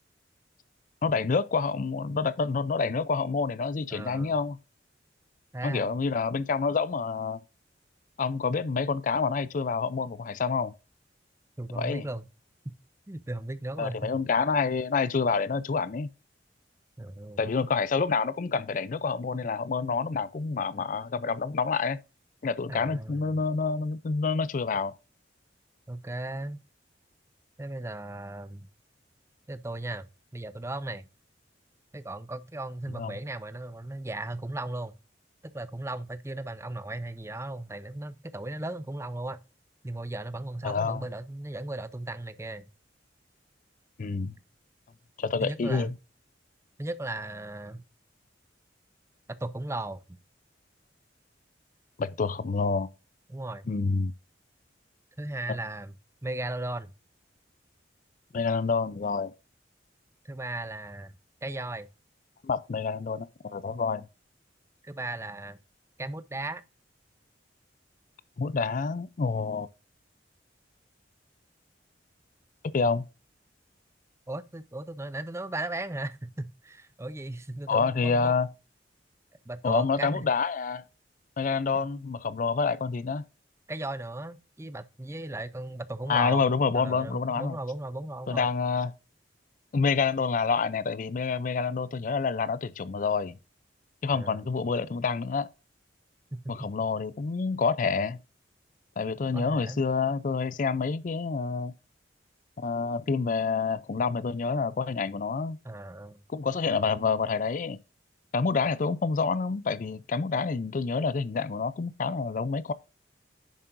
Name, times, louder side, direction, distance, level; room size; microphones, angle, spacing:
voice 1, 1.0-4.6 5.6-7.4 8.2-10.7 11.7-12.1 13.8-16.1 17.4-22.0 22.4-24.9 33.0-33.1 40.6-41.0 44.0-44.3 45.2-45.9 52.0-52.9 53.7-54.1 58.3-59.3 62.4-64.0 68.4-69.7 72.7-73.0 77.7-78.5 79.6-80.8 81.4-83.2 86.1-87.6 88.3-88.9 89.7-93.4 94.0-95.5 96.5-98.2 99.0-101.7 102.6-105.6 106.3-107.8 108.3-112.7, left 4 dB, 45° left, 0.4 m, -28 dB
voice 2, 3.9-4.3 5.5-5.9 11.6-12.2 13.1-14.1 17.0-17.4 22.7-23.3 25.9-26.6 27.6-28.7 29.5-30.1 30.3-31.1 31.9-35.0 35.5-39.4 39.8-42.7 45.4-45.9 46.8-47.8 49.3-50.0 53.3-53.7 55.2-56.0 56.2-56.9 60.2-61.9 64.8-65.6 66.0-66.6 74.3-78.3 79.5-80.3 81.7-81.9 83.7-86.5 86.7-88.5 94.1-94.5 96.3-96.6 99.3-99.8 105.6-106.2, right 2 dB, 15° right, 0.6 m, -36 dB
10.5 x 7.5 x 2.6 m
head